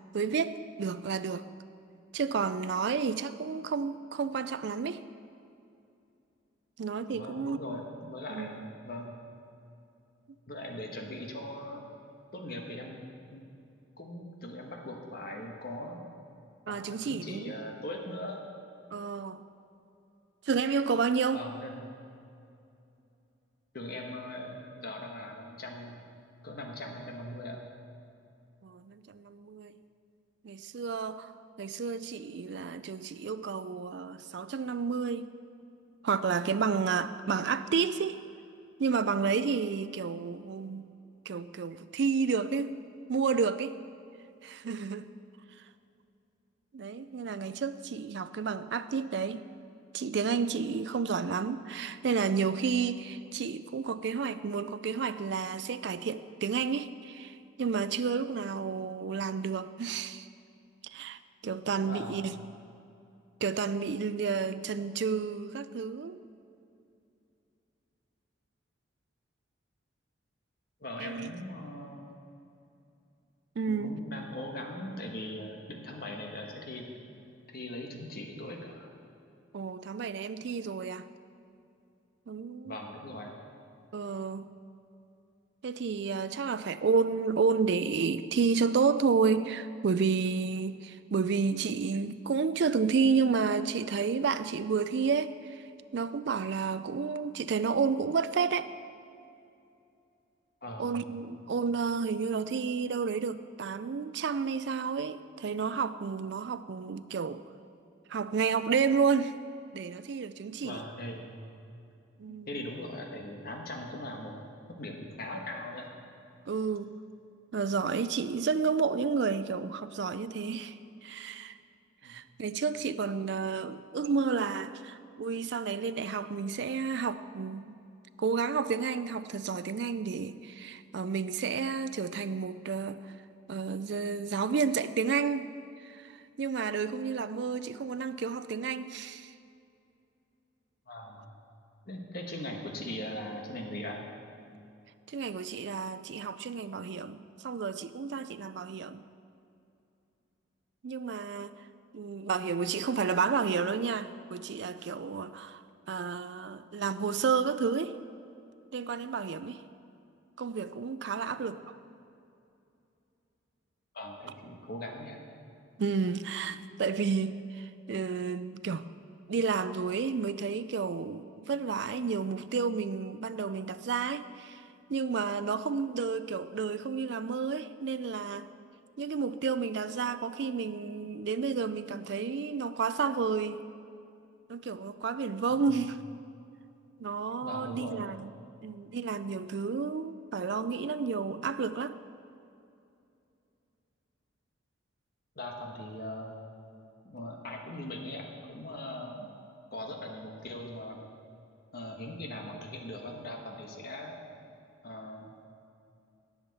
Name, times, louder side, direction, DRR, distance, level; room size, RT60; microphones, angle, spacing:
voice 1, 0.1-1.4 2.1-5.0 6.8-7.8 8.3-8.6 16.7-17.6 18.9-19.5 20.4-21.4 28.6-29.8 30.4-31.3 31.6-35.3 36.0-38.3 38.8-40.9 41.3-42.7 43.1-43.7 44.4-45.1 46.7-49.5 49.9-60.3 60.8-62.6 63.4-66.2 71.0-71.3 73.6-74.0 79.5-81.1 82.3-82.7 83.9-84.5 85.6-95.6 95.9-98.7 100.8-107.4 108.1-109.3 109.7-110.8 112.2-112.5 116.5-116.9 117.5-120.8 121.0-121.6 122.0-127.8 128.2-133.1 133.5-135.5 135.8-136.1 136.4-139.3 145.1-149.0 150.8-151.5 151.9-158.0 158.7-159.6 160.4-161.6 165.8-168.9 169.3-174.6 174.9-178.5 179.0-183.6 184.5-186.0 187.0-188.3 188.6-192.0, right 5 dB, 60° right, 14 dB, 0.4 m, -31 dB
voice 2, 7.1-9.1 10.5-11.9 12.3-13.0 13.3-13.4 14.0-16.0 16.6-18.4 21.3-21.9 23.7-26.0 26.4-27.6 61.8-62.2 70.8-72.1 73.7-76.9 77.5-78.9 82.6-83.3 100.6-100.9 110.6-111.4 112.5-114.3 114.7-115.9 122.0-122.2 140.9-141.3 141.8-144.0 161.3-161.4 163.9-165.2 185.5-185.8 187.4-188.0 195.4-196.3 197.0-199.2 199.7-201.1 201.7-204.2 204.8-205.3, left 1 dB, 50° left, 2 dB, 1.3 m, -40 dB
17.0 x 7.3 x 4.1 m, 2.6 s
head